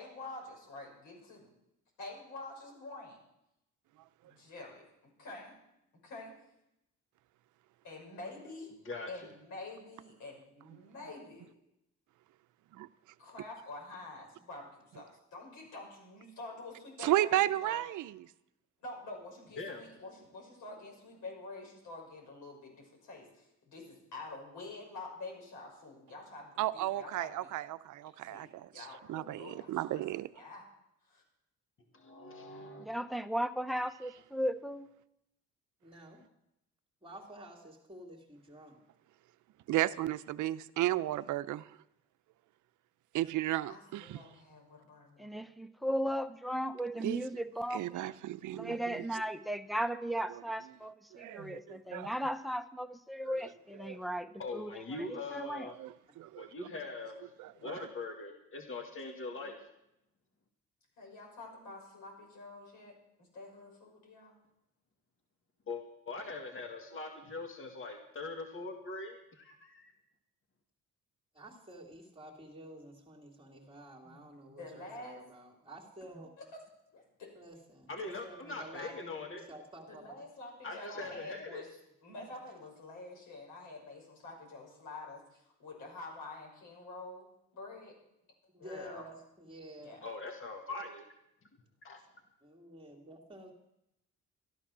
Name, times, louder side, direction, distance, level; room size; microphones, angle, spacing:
voice 1, 0.0-1.5 2.0-3.2 4.3-4.8 5.2-5.5 6.0-6.3 7.8-8.7 9.1-11.5 13.2-17.8 18.8-27.5 28.2-30.0 30.4-30.7 31.1-31.2 43.7-45.3 61.0-64.4 74.0-75.2 76.9-77.3 79.9-81.7 82.0-87.3 87.5-87.9 88.6-89.0 89.8-90.1, left 2 dB, 80° left, 6.1 m, -47 dB
voice 2, 17.0-18.1 26.6-30.3 39.7-41.6 43.1-44.2 47.0-47.2 47.7-49.0 51.1-52.1 53.2-53.4 53.8-54.0 55.8-56.5 57.4-57.8, right 14 dB, 80° right, 0.6 m, -34 dB
voice 3, 31.9-32.8 54.4-55.7 56.3-57.2 57.6-59.6 65.7-69.9 77.9-79.4 80.6-81.6 90.0-91.0 91.8-92.0, left 3 dB, 45° left, 2.0 m, -42 dB
voice 4, 32.8-34.9 45.2-48.1 48.5-55.7, equal, ahead, 0.8 m, -36 dB
voice 5, 35.8-36.2 37.0-38.8 71.3-76.3 77.3-77.9 78.2-80.2 80.9-81.2 82.1-82.2 88.5-90.0 92.4-93.5, right 1 dB, 20° right, 2.2 m, -51 dB
13.5 x 11.5 x 6.2 m
cardioid pair, 90°, 30 cm